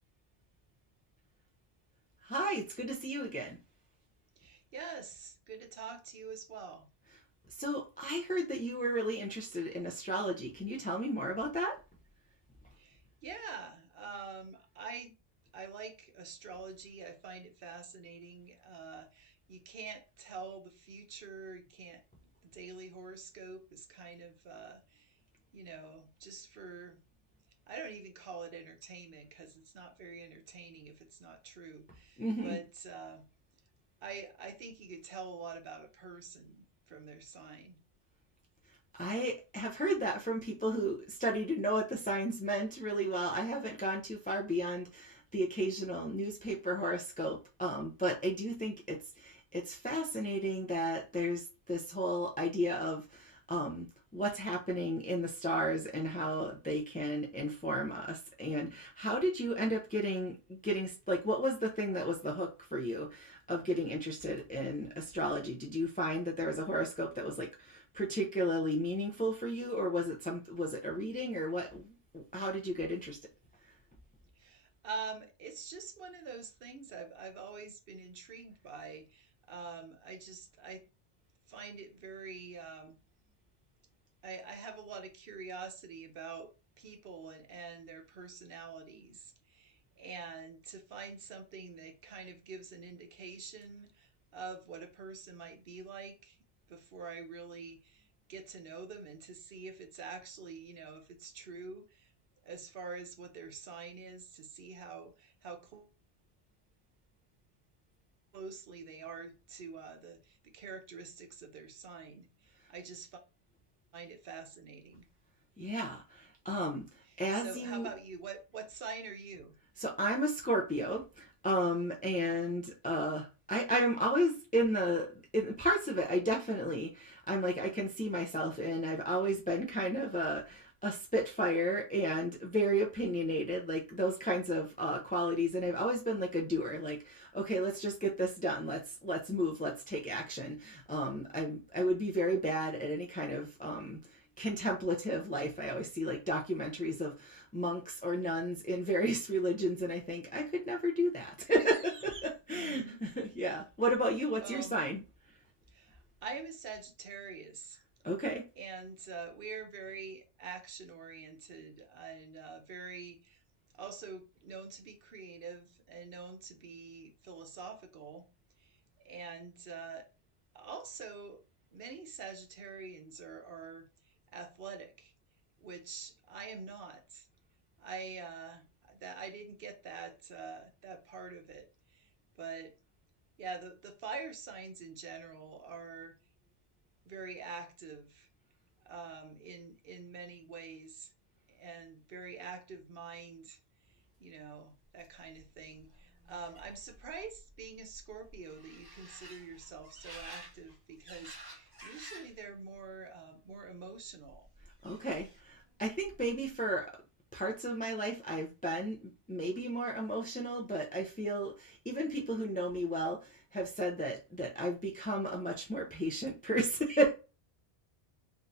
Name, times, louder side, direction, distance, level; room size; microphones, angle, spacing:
voice 1, 2.2-3.6 7.5-11.8 32.2-32.6 39.0-53.9 54.1-73.2 115.6-117.9 119.8-125.1 125.3-155.0 158.0-158.4 204.8-206.9 207.3-217.1, equal, 10° left, 0.4 m, -33 dB
voice 2, 4.4-6.9 12.8-15.1 15.5-22.0 22.4-25.2 25.5-27.0 27.7-33.3 34.0-37.8 74.4-80.8 81.5-83.0 84.2-86.5 86.8-96.4 96.7-102.1 102.4-105.9 108.3-113.2 113.9-115.1 117.1-119.6 152.5-153.0 154.4-154.7 155.7-157.8 158.6-163.4 163.7-168.3 168.6-168.8 169.0-170.1 170.5-171.4 171.7-175.1 175.6-177.3 177.8-182.1 182.4-182.7 183.4-186.1 187.1-188.3 188.8-191.1 191.5-193.6 193.9-204.5, right 5 dB, 60° right, 0.9 m, -46 dB
sound 1, 194.8-194.9 195.1-202.4 202.7-203.3 204.2-205.6 205.9-206.5, right 1 dB, 25° right, 0.8 m, -53 dB
3.6 x 2.8 x 2.5 m
omnidirectional pair, 1.1 m